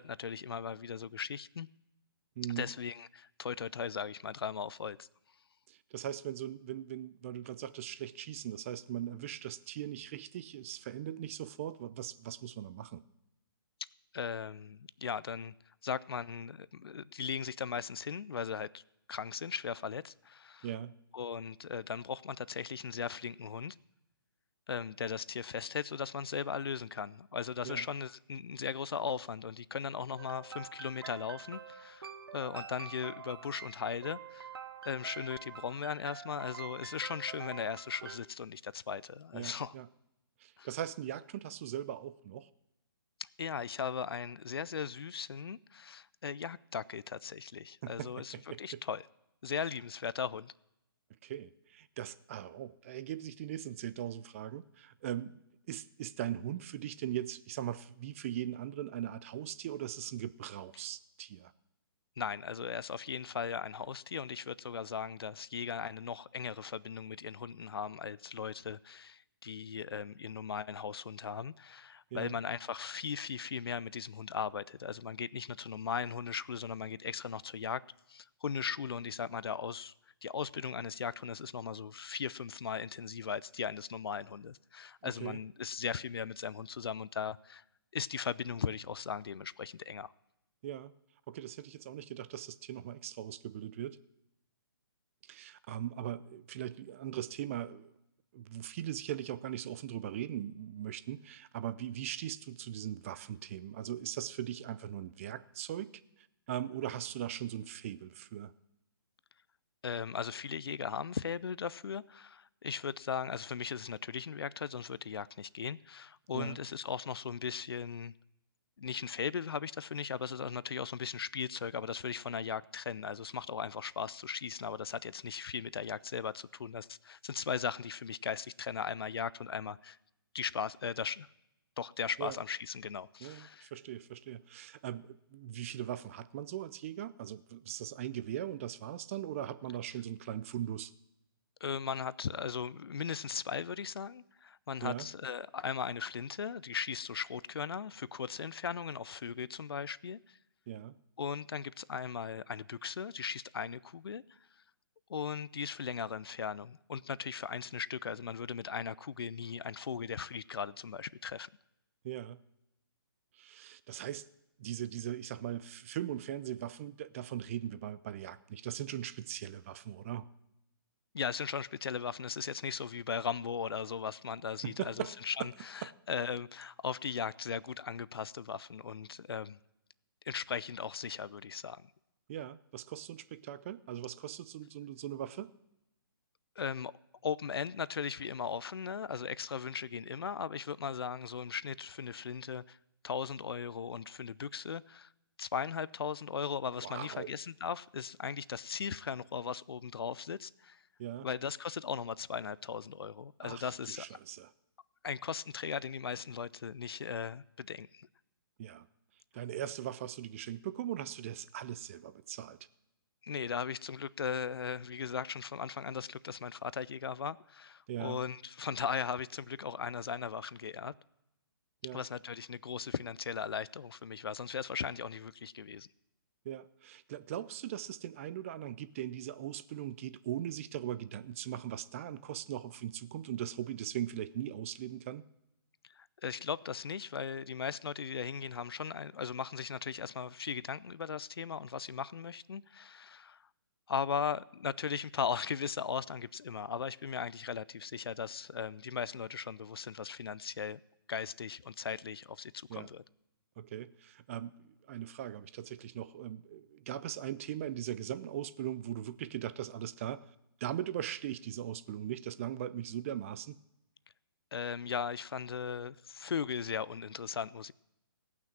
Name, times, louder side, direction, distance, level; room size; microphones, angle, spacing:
voice 1, 0.0-1.7 2.6-5.1 14.1-15.5 15.8-18.8 19.1-20.7 21.1-23.7 24.7-34.5 34.8-39.7 40.6-40.7 43.2-49.0 49.4-50.5 62.2-77.8 78.1-79.9 80.2-87.6 87.9-90.1 109.8-118.1 118.8-130.0 130.3-131.3 131.8-133.7 141.6-150.4 151.2-154.2 155.1-161.5 171.1-179.6 180.3-181.9 186.6-186.9 187.2-192.8 193.0-195.1 195.4-200.8 201.2-204.2 205.0-208.1 213.2-220.9 221.9-225.9 235.9-243.4 243.9-250.8 251.1-253.0 264.5-267.7, left 7 dB, 70° left, 0.4 m, -38 dB
voice 2, 2.4-2.7 5.7-13.0 20.6-21.0 27.6-27.9 39.3-39.9 40.4-42.5 47.8-48.8 51.2-55.4 55.7-61.5 72.1-72.3 85.0-85.4 90.6-90.9 91.3-94.0 95.2-97.9 98.3-106.0 106.5-108.5 116.3-116.6 132.2-132.4 133.2-140.9 144.8-145.1 150.7-151.0 162.0-162.4 163.3-164.3 164.6-170.3 174.6-175.1 175.8-175.9 182.3-185.5 196.8-197.3 201.0-201.3 203.4-204.5 208.6-208.9 209.3-212.7 217.9-218.2 221.8-222.1 226.4-235.2 252.7-252.9 253.6-260.2 260.6-263.6, right 11 dB, 35° right, 0.5 m, -40 dB
sound 1, 30.2-38.2, right 7 dB, 75° right, 0.9 m, -47 dB
17.0 x 6.0 x 7.3 m
figure-of-eight pair, 140°, 13 cm